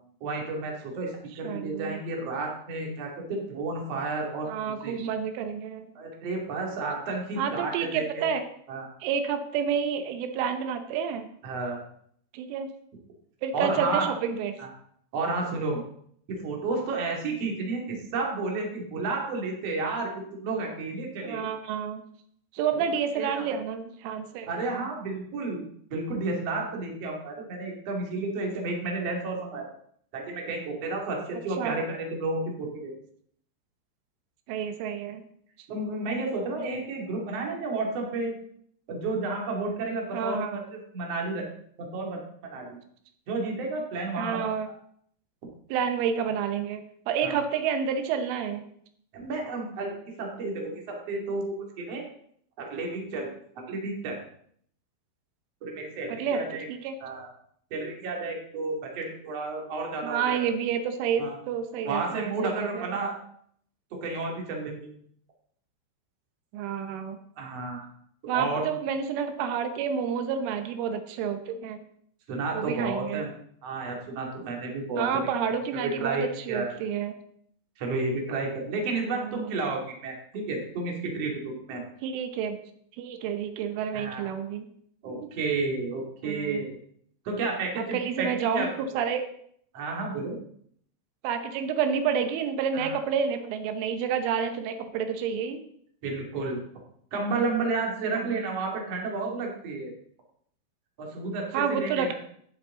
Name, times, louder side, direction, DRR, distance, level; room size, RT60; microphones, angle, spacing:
voice 1, 0.2-4.5 4.8-4.9 5.9-8.3 8.7-8.9 11.4-11.8 13.5-14.1 14.6-14.7 15.1-15.8 16.3-21.4 23.1-23.4 24.5-25.6 25.9-29.6 30.1-32.9 35.7-38.3 38.9-40.6 40.9-41.4 41.8-42.7 43.3-44.7 47.2-47.4 49.1-52.0 52.6-53.3 53.7-54.2 55.6-56.7 57.0-57.3 57.7-60.4 61.2-61.3 61.8-63.1 63.9-64.9 67.4-67.9 68.3-68.7 72.3-73.3 73.6-75.3 75.8-76.7 77.8-81.8 83.9-84.3 85.0-86.8 87.2-88.3 88.5-88.7 89.7-90.4 92.7-93.0 96.0-96.6 97.1-99.9 101.0-102.1, right 3 dB, 40° right, 0 dB, 2.7 m, -31 dB
voice 2, 1.4-2.0 4.5-5.9 7.4-8.5 9.0-11.3 12.3-12.7 13.4-14.6 21.2-22.0 22.5-24.5 31.6-31.8 34.5-35.2 36.5-36.7 40.1-40.6 44.2-44.7 45.7-48.6 56.1-56.4 56.7-57.0 60.0-62.9 66.5-67.2 68.3-71.8 72.5-73.3 75.0-77.2 79.2-79.5 82.0-82.6 83.0-84.6 86.2-86.7 87.9-88.7 88.9-89.2 91.2-95.6 98.2-98.4 101.5-102.1, right 7 dB, 85° right, 8 dB, 3.5 m, -29 dB
18.0 x 7.9 x 3.8 m, 0.65 s
omnidirectional pair, 5.5 m